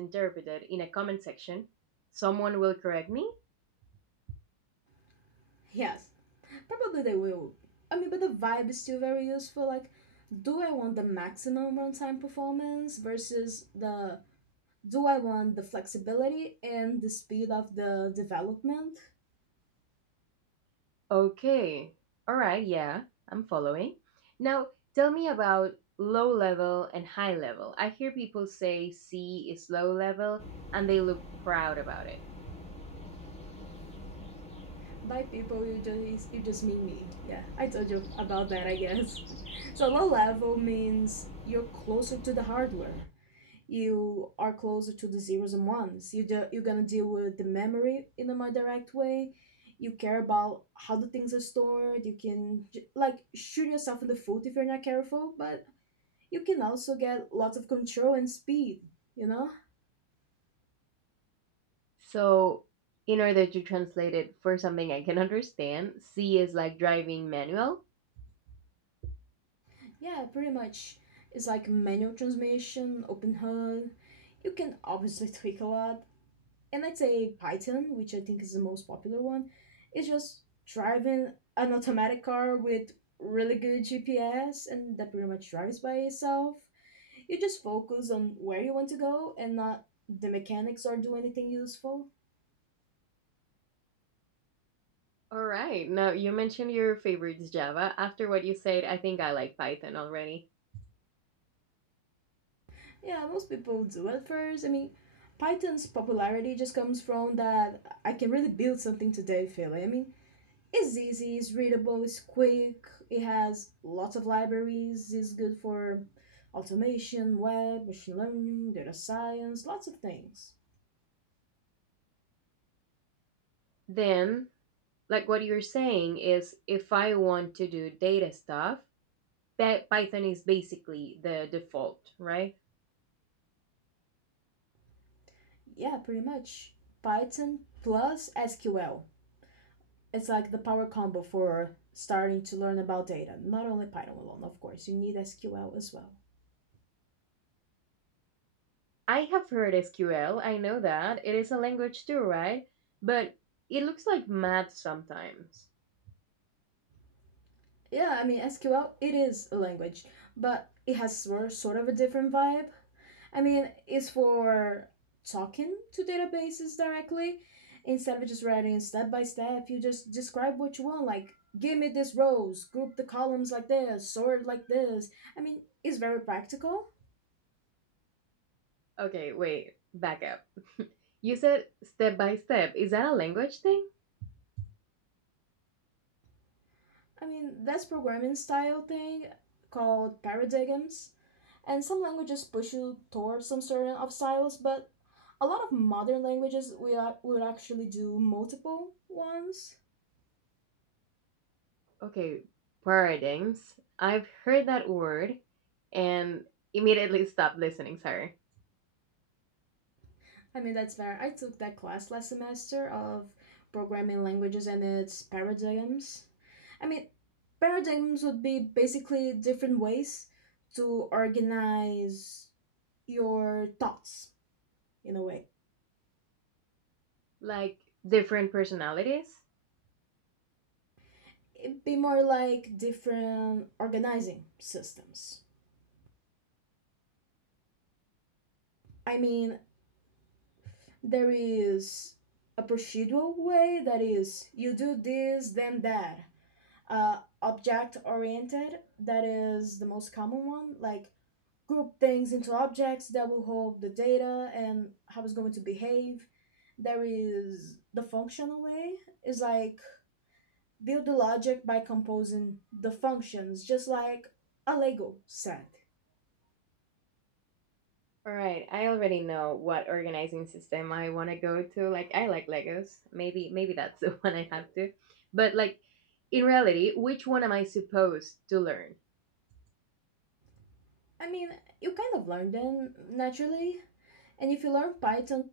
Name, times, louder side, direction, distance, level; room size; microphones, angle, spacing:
voice 1, 0.0-1.7 2.1-3.3 21.1-21.9 22.3-23.0 23.3-23.9 24.4-24.7 25.0-25.7 26.0-30.4 30.7-31.2 31.5-32.2 62.0-62.6 63.1-67.8 95.3-100.4 123.9-124.4 125.1-128.8 129.6-131.9 132.2-132.5 149.1-152.6 153.0-153.3 153.7-155.6 179.0-179.6 179.9-180.4 180.8-180.9 181.2-181.6 182.0-183.9 184.6-184.7 202.0-202.4 202.9-203.7 204.0-205.3 205.9-206.4 206.7-208.3 227.4-227.7 228.0-229.2 268.3-270.5 270.7-274.9 275.3-275.7 276.3-278.9, right 10 dB, 80° right, 1.5 m, -29 dB
voice 2, 5.7-6.0 6.4-7.5 7.9-9.9 10.3-14.2 14.8-19.1 34.8-43.1 43.3-49.3 49.8-55.6 56.3-58.8 59.2-59.6 69.8-76.0 76.7-79.6 79.9-80.4 80.7-82.8 83.2-86.5 86.8-89.8 90.1-92.0 102.7-104.9 105.4-110.1 110.7-116.0 116.5-120.5 135.8-136.7 137.0-139.0 140.1-146.2 157.9-164.8 165.2-171.2 171.5-176.8 187.2-189.3 189.7-191.1 191.5-194.8 195.4-199.7 210.2-217.0 217.6-220.2 220.7-222.4 223.1-224.3 225.0-225.4 231.2-231.3 231.6-235.4 239.1-239.6 241.0-242.1 242.6-246.3 246.9-251.0 251.7-256.2 256.8-259.0 259.2-260.0 260.8-264.2 264.7-265.7 281.2-281.6 281.8-285.4, right 4 dB, 55° right, 0.6 m, -31 dB
sound 1, 30.4-43.0, left 1 dB, 5° left, 1.1 m, -44 dB
10.5 x 3.5 x 2.6 m
omnidirectional pair, 2.3 m